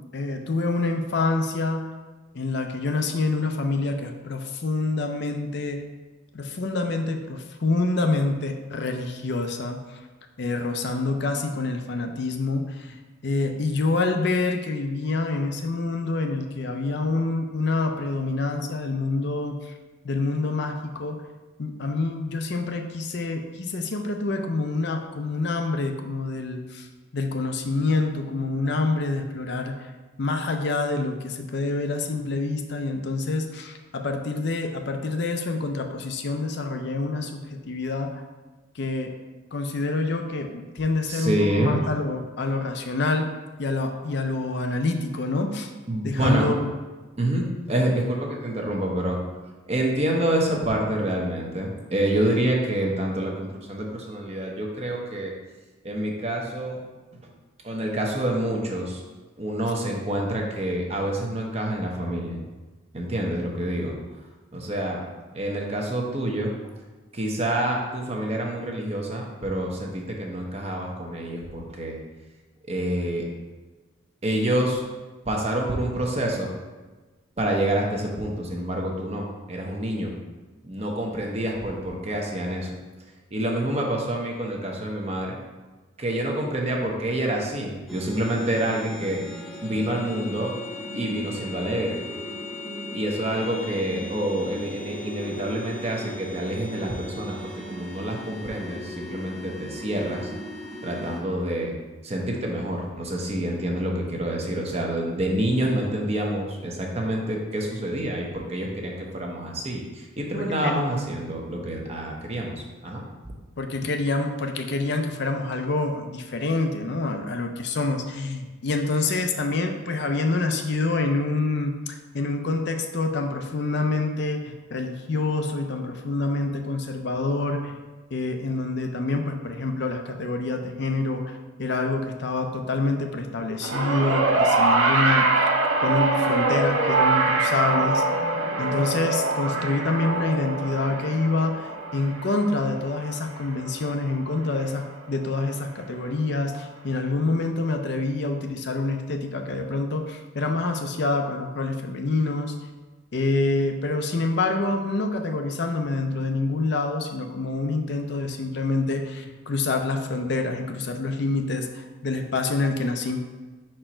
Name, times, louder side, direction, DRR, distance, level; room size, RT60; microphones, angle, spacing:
voice 1, 0.1-1.9 2.3-5.8 6.3-10.0 10.4-13.0 13.2-19.7 20.0-21.2 21.6-26.9 27.1-29.9 30.2-38.2 38.7-39.1 39.5-43.3 43.6-45.7 46.0-46.7 110.3-110.8 113.6-127.8 128.1-135.3 135.8-138.0 138.6-152.5 153.1-163.2, left 3 dB, 60° left, 5 dB, 0.5 m, -27 dB
voice 2, 41.1-41.8 45.9-46.5 47.2-49.2 49.7-55.3 55.8-56.8 57.2-57.3 57.6-59.0 59.4-62.4 62.9-63.9 64.5-65.0 65.3-66.5 67.1-72.0 72.7-73.2 74.2-74.8 75.3-76.5 77.4-80.1 80.6-82.7 83.3-85.4 86.0-89.2 89.6-90.5 90.9-92.0 92.9-100.3 100.8-101.7 102.0-113.0, right 1 dB, 30° right, 0 dB, 0.9 m, -27 dB
sound 1, 87.9-101.2, left 1 dB, ahead, 1.0 m, -37 dB
sound 2, 133.6-144.1 145.1-145.2, right 2 dB, 90° right, 0.8 m, -23 dB
5.1 x 4.4 x 4.4 m, 1.2 s
head